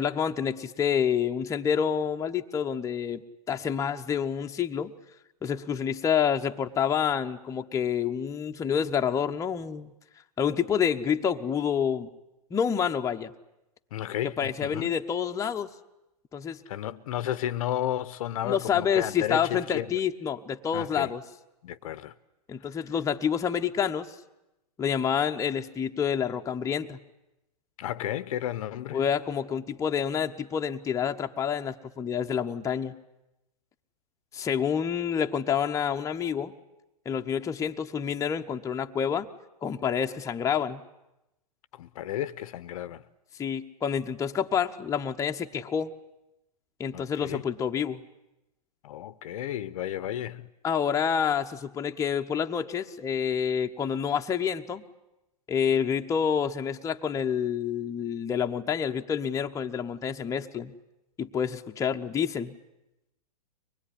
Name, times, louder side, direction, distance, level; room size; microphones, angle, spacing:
voice 1, 0.0-4.9 5.4-9.9 10.4-12.1 12.5-13.3 14.2-15.7 16.3-16.6 18.4-21.2 22.5-24.1 24.8-27.0 28.9-32.9 34.3-36.5 37.0-39.3 39.6-40.8 43.4-45.9 46.8-48.0 50.6-54.8 55.5-60.7 61.2-62.5, left 7 dB, 15° left, 1.0 m, -28 dB
voice 2, 13.9-15.0 16.7-19.9 20.7-21.1 21.6-22.1 27.8-29.0 41.7-43.0 46.9-47.4 48.8-50.5, left 12 dB, 60° left, 0.9 m, -33 dB
24.0 x 20.5 x 10.0 m
hypercardioid pair, 120°, 20 cm